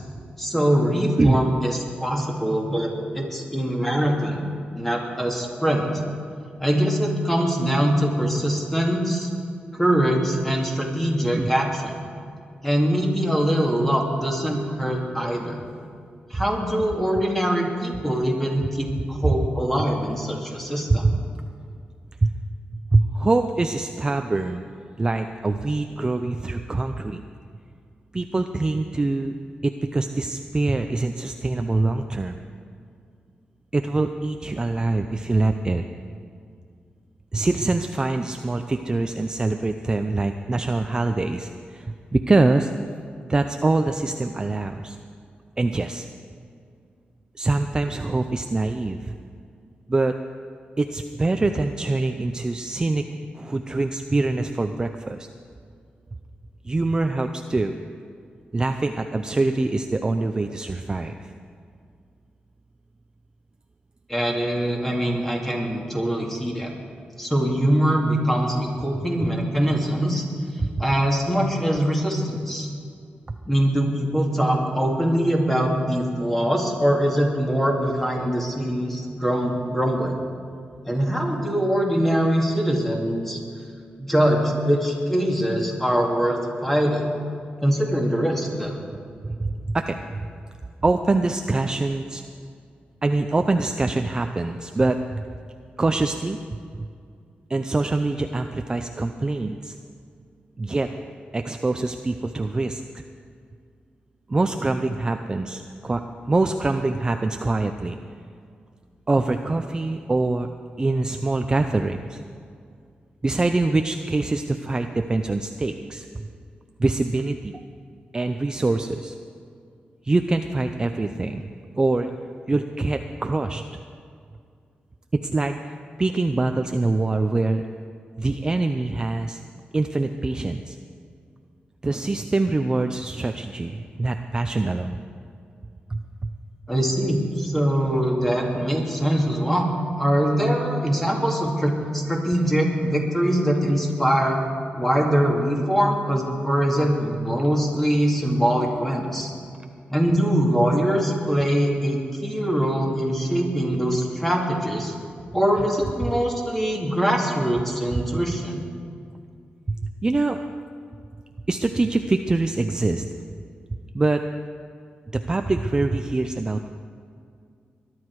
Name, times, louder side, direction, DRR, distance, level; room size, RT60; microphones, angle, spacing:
voice 1, 0.4-4.4 4.7-5.9 6.6-9.3 9.8-11.9 12.6-15.6 16.3-21.1 64.1-66.7 67.2-70.2 70.8-72.7 73.5-80.1 80.9-83.4 84.0-87.0 87.6-88.8 136.7-139.7 140.0-144.4 144.7-149.3 149.9-154.9 155.3-158.6, equal, 10° left, 0 dB, 2.3 m, -23 dB
voice 2, 22.9-24.7 25.0-27.2 28.1-29.3 29.6-32.4 33.7-35.8 37.3-42.7 43.3-45.0 45.6-46.1 47.4-49.1 49.9-50.2 50.8-53.0 53.3-55.3 56.6-57.7 58.5-61.3 69.6-69.8 70.6-70.7 89.2-90.2 90.8-92.2 93.0-95.2 95.8-96.4 96.8-96.9 97.5-99.7 100.6-100.9 101.3-103.0 104.3-106.0 106.3-108.0 109.1-110.5 110.8-112.2 113.2-116.1 116.8-117.6 118.1-119.2 120.0-121.5 121.8-122.1 122.5-123.6 125.1-125.6 126.0-127.6 128.2-129.4 129.7-130.8 131.8-135.0 135.9-136.3 155.6-155.7 156.0-156.1 159.7-160.4 161.5-163.1 163.9-164.2 165.1-166.7, right 2 dB, 25° right, 6 dB, 0.5 m, -24 dB
20.5 x 11.5 x 4.7 m, 2.3 s
wide cardioid pair, 125°, 3 cm